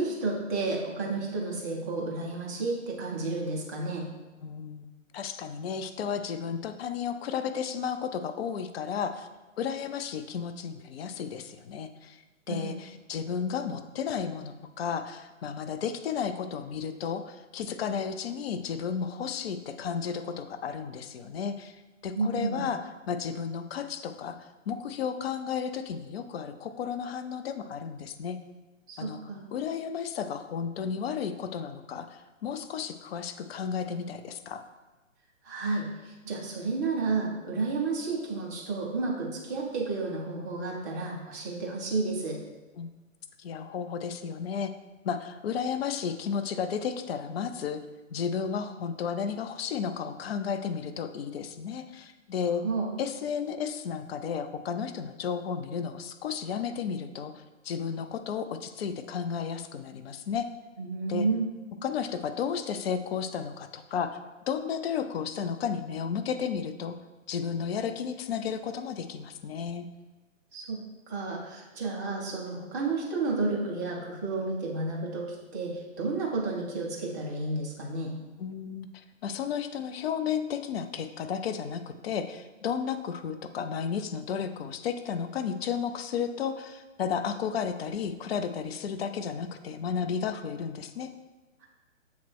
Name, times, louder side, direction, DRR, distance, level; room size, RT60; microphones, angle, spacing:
voice 1, 0.0-4.0 12.5-12.7 22.1-22.6 28.9-29.4 35.4-42.4 52.6-52.9 60.8-61.4 70.5-70.8 71.1-75.2 75.5-75.7 76.0-78.1, right 3 dB, 15° right, -3 dB, 0.5 m, -31 dB
voice 2, 4.4-4.9 5.1-9.3 9.6-12.2 12.5-21.7 22.0-22.8 23.1-28.4 29.0-29.2 29.5-34.6 42.8-42.9 43.4-44.7 45.0-47.8 48.1-52.6 53.0-60.5 61.1-61.3 61.8-64.2 64.5-67.0 67.3-69.9 78.4-78.9 79.2-91.1, left 7 dB, 50° left, 9 dB, 0.5 m, -33 dB
7.1 x 3.2 x 4.4 m, 1.2 s
hypercardioid pair, 140°, 40 cm